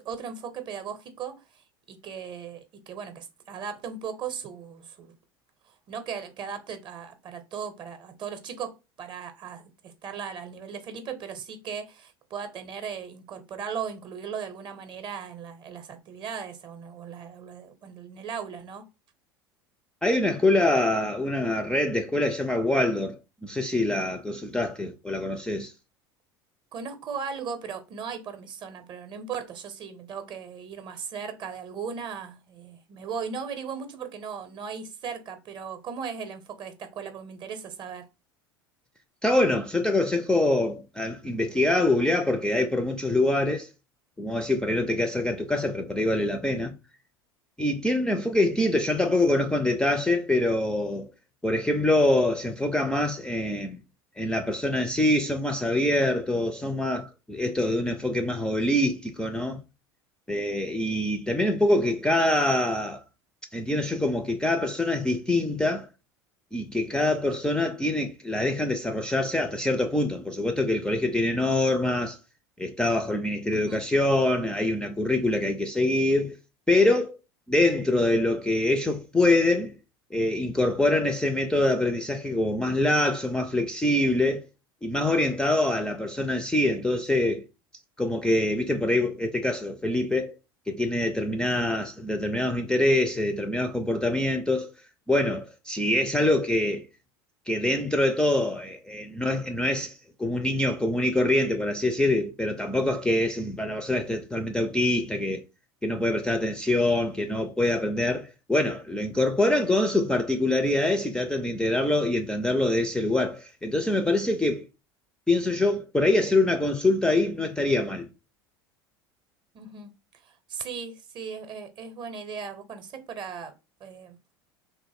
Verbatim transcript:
otro enfoque pedagógico y que, y que bueno, que adapte un poco su, su no que, que adapte a, para todo, para a todos los chicos para a, estar la, al nivel de Felipe, pero sí que pueda tener, eh, incorporarlo o incluirlo de alguna manera en, la, en las actividades o en, o en, la, o en el aula, ¿no? Hay una escuela, una red de escuelas que se llama Waldorf, no sé si la consultaste o la conoces. Conozco algo, pero no hay por mi zona, pero no importa, yo sí me tengo que ir más cerca de alguna, eh, me voy. No averiguo mucho porque no, no hay cerca, pero ¿cómo es el enfoque de esta escuela? Porque me interesa saber. Está bueno, yo te aconsejo a investigar, googlear, porque hay por muchos lugares, como decir, por ahí no te queda cerca de tu casa, pero por ahí vale la pena. Y tiene un enfoque distinto, yo tampoco conozco en detalle, pero por ejemplo se enfoca más en, en la persona en sí, son más abiertos, son más, esto de un enfoque más holístico, ¿no? Eh, y también un poco que cada, entiendo yo como que cada persona es distinta y que cada persona tiene, la dejan desarrollarse hasta cierto punto. Por supuesto que el colegio tiene normas, está bajo el Ministerio de Educación, hay una currícula que hay que seguir, pero dentro de lo que ellos pueden, eh, incorporan ese método de aprendizaje como más laxo, más flexible y más orientado a la persona en sí. Entonces, como que, viste por ahí, este caso, Felipe, que tiene determinadas, determinados intereses, determinados comportamientos. Bueno, si es algo que, que dentro de todo eh, no, es, no es como un niño común y corriente, por así decir, pero tampoco es que es una persona que esté totalmente autista, que que no puede prestar atención, que no puede aprender, bueno, lo incorporan con sus particularidades y tratan de integrarlo y entenderlo de ese lugar. Entonces me parece que, pienso yo, por ahí hacer una consulta ahí no estaría mal. Uh-huh. Sí, sí, eh, es buena idea. ¿Vos conocés por a, eh,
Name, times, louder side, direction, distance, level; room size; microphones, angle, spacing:
voice 1, 0.0-1.6 1.9-5.1 5.9-18.8 26.7-38.1 73.7-73.8 119.5-119.9 120.2-123.5 123.8-124.2, right 6 dB, 40° right, 0.7 m, -37 dB
voice 2, 20.0-25.7 39.2-43.7 44.2-46.7 47.6-51.1 51.4-53.8 54.2-59.6 60.3-63.0 63.5-65.9 66.5-72.2 72.6-76.4 76.7-77.2 77.5-79.8 80.1-84.4 84.8-87.4 88.0-90.3 90.7-94.7 95.1-96.9 97.5-99.9 100.2-105.4 105.8-114.6 115.3-118.1, left 1 dB, 5° left, 0.4 m, -25 dB
3.1 x 2.1 x 3.3 m
figure-of-eight pair, 75°, 13 cm